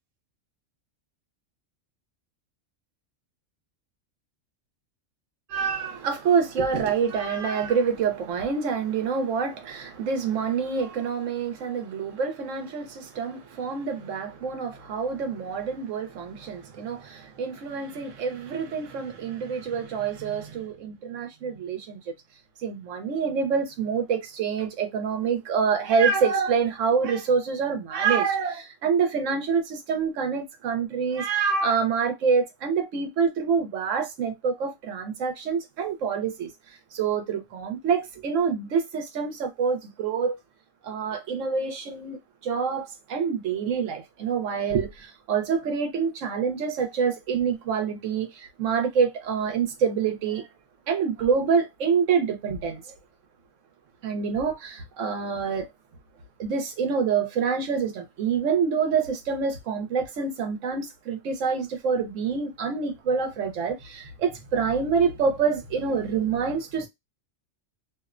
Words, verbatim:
Of course, you're right, and I agree with your points. And you know what? This money, economics, and the global financial system form the backbone of how the modern world functions. You know, influencing everything from individual choices to international relationships. See, money enables smooth exchange, economic uh, helps explain how resources are managed, and the financial system connects countries, uh, markets, and the people through a vast network of transactions and policies. So through complex, you know, this system supports growth, uh, innovation, jobs, and daily life, you know, while also creating challenges such as inequality, market uh, instability, and global interdependence. And you know uh, this you know the financial system, even though the system is complex and sometimes criticized for being unequal or fragile, its primary purpose, you know remains to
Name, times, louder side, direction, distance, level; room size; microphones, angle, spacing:
voice 1, 5.5-22.1 22.6-40.4 40.8-50.5 50.9-52.9 54.0-55.7 56.4-66.9, right 6 dB, 75° right, 1.1 m, -26 dB
2.8 x 2.0 x 2.4 m
omnidirectional pair, 1.3 m